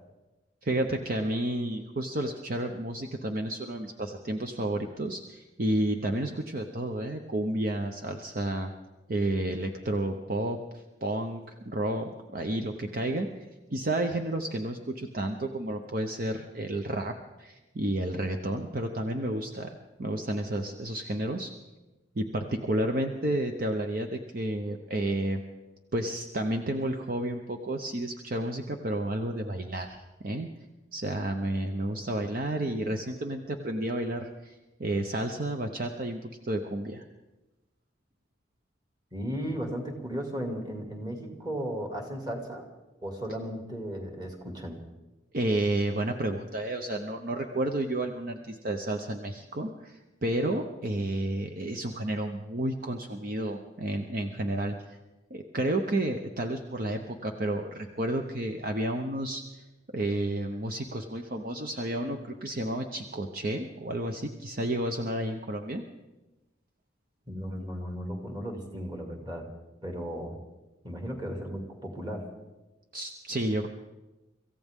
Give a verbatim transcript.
Fíjate que a mí justo el escuchar música también es uno de mis pasatiempos favoritos y también escucho de todo, ¿eh? Cumbia, salsa, eh, electro, pop, punk, rock, ahí lo que caiga. Quizá hay géneros que no escucho tanto como lo puede ser el rap y el reggaetón, pero también me gusta, me gustan esas, esos géneros y particularmente te hablaría de que eh, pues también tengo el hobby un poco, sí, de escuchar música, pero algo de bailar, ¿eh? O sea, me, me gusta bailar y recientemente aprendí a bailar eh, salsa, bachata y un poquito de cumbia. Sí, bastante curioso. ¿En, en, en México hacen salsa o solamente escuchan? Eh, buena pregunta, ¿eh? O sea, no, no recuerdo yo algún artista de salsa en México, pero eh, es un género muy consumido en, en general. Eh, creo que tal vez por la época, pero recuerdo que había unos eh, músicos muy famosos. Había uno, creo que se llamaba Chicoche o algo así. Quizá llegó a sonar ahí en Colombia. No, no, no, no, lo, no lo distingo, la verdad, pero imagino que debe ser muy popular. Sí, yo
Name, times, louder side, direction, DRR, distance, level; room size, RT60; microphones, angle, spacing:
voice 1, 0.6-8.7 9.1-21.5 22.2-25.4 25.9-30.5 30.9-34.5 34.8-37.0 45.3-55.0 55.3-59.6 59.9-65.8 72.9-73.7, right 1 dB, 50° right, 4 dB, 0.8 m, -31 dB
voice 2, 39.1-42.7 43.0-44.8 67.3-69.5 69.8-70.4 70.8-72.2, equal, 20° right, 2 dB, 2.5 m, -35 dB
25.5 x 15.0 x 3.7 m, 1.1 s
head